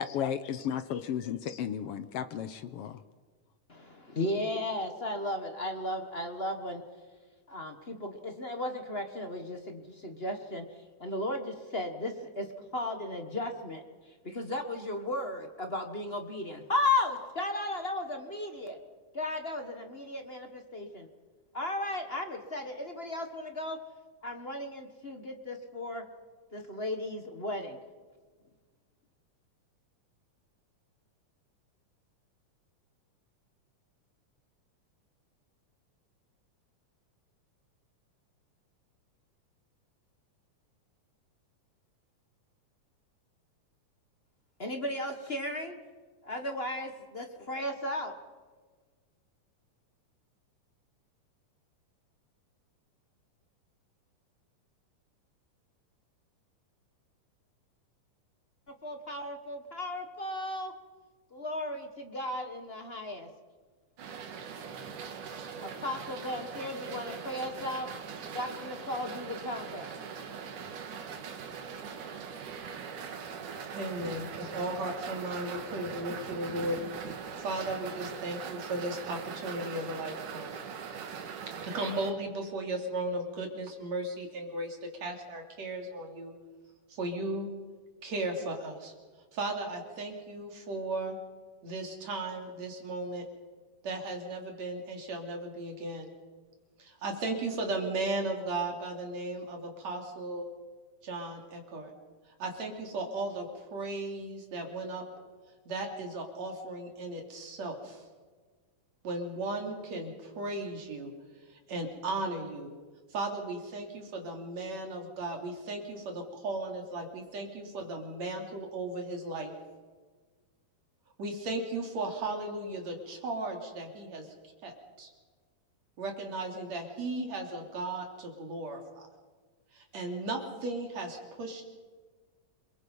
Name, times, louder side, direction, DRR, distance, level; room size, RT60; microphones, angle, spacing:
voice 1, 0.0-3.0, left 9 dB, 75° left, 12 dB, 1.4 m, -34 dB
voice 2, 3.7-6.8 7.5-10.6 11.0-12.5 12.7-13.8 14.2-18.8 19.1-21.1 21.5-23.8 24.2-26.0 26.5-27.8 44.6-45.8 46.2-48.1 58.8-60.7 61.3-63.3 65.6-67.9 68.3-70.0, left 1 dB, 45° left, 5 dB, 0.8 m, -35 dB
sound 1, 64.0-82.1, right 6 dB, 75° right, 3.3 m, -41 dB
voice 3, 73.7-76.8 77.3-80.5 81.6-86.3 86.9-87.5 88.0-88.9 89.3-91.2 91.6-93.2 93.8-96.1 96.8-100.5 101.0-101.9 102.4-105.0 105.7-108.0 109.0-111.1 111.5-112.7 113.1-119.5 121.2-124.3 124.6-124.7 125.0-125.1 126.0-129.1 129.7-131.6, right 2 dB, 55° right, 3 dB, 4.1 m, -36 dB
28.5 x 22.5 x 5.4 m, 1.4 s
omnidirectional pair, 3.7 m